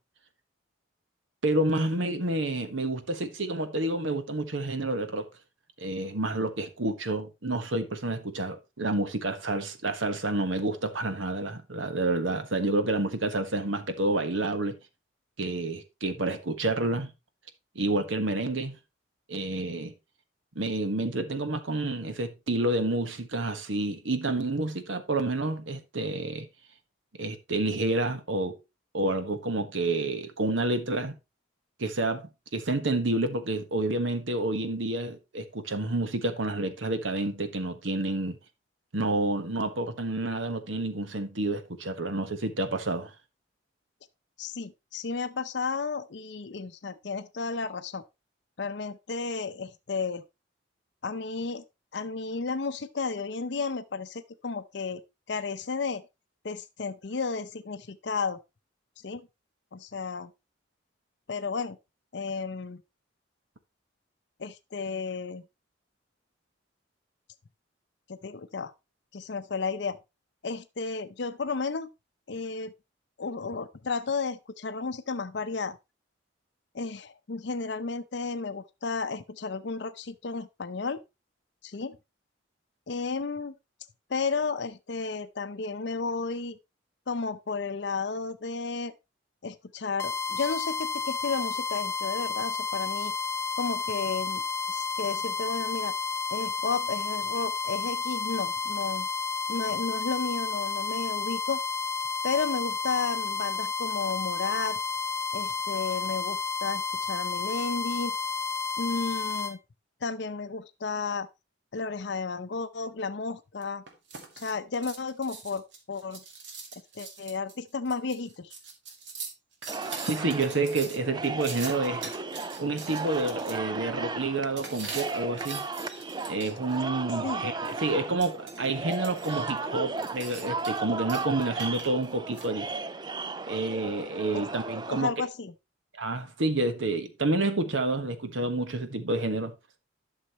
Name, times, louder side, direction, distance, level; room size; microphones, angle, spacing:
voice 1, 1.4-5.2 5.8-14.8 15.4-17.1 17.7-18.8 19.3-19.9 20.5-26.5 27.2-28.6 28.9-31.1 31.8-38.4 38.9-43.1 120.0-122.1 122.6-125.6 126.3-132.7 133.5-135.1 135.9-139.5, right 2 dB, 90° right, 1.4 m, -29 dB
voice 2, 44.4-48.0 48.6-50.2 51.0-51.6 51.9-55.0 55.3-56.0 56.4-58.4 59.0-59.2 59.7-60.3 61.3-61.8 62.1-62.8 64.4-65.4 68.1-68.7 69.1-70.0 70.4-71.9 72.3-72.7 73.2-75.8 76.7-81.0 81.6-82.0 82.9-83.5 84.1-86.6 87.1-88.9 89.4-93.1 93.6-94.4 94.7-95.9 96.3-99.1 99.5-101.6 102.2-104.8 105.3-108.1 108.8-109.6 110.0-111.3 111.7-113.8 114.4-116.2 116.9-118.5 127.2-127.4 134.3-134.4 134.9-135.5, left 4 dB, 65° left, 0.6 m, -33 dB
sound 1, 90.0-109.5, left 4 dB, 15° left, 0.7 m, -31 dB
sound 2, 113.6-123.5 124.6-126.8 127.6-129.6 129.9-130.8 131.1-132.5, right 5 dB, 70° right, 2.2 m, -42 dB
sound 3, 119.7-135.0, right 4 dB, 20° right, 0.4 m, -35 dB
11.5 x 6.4 x 3.0 m
head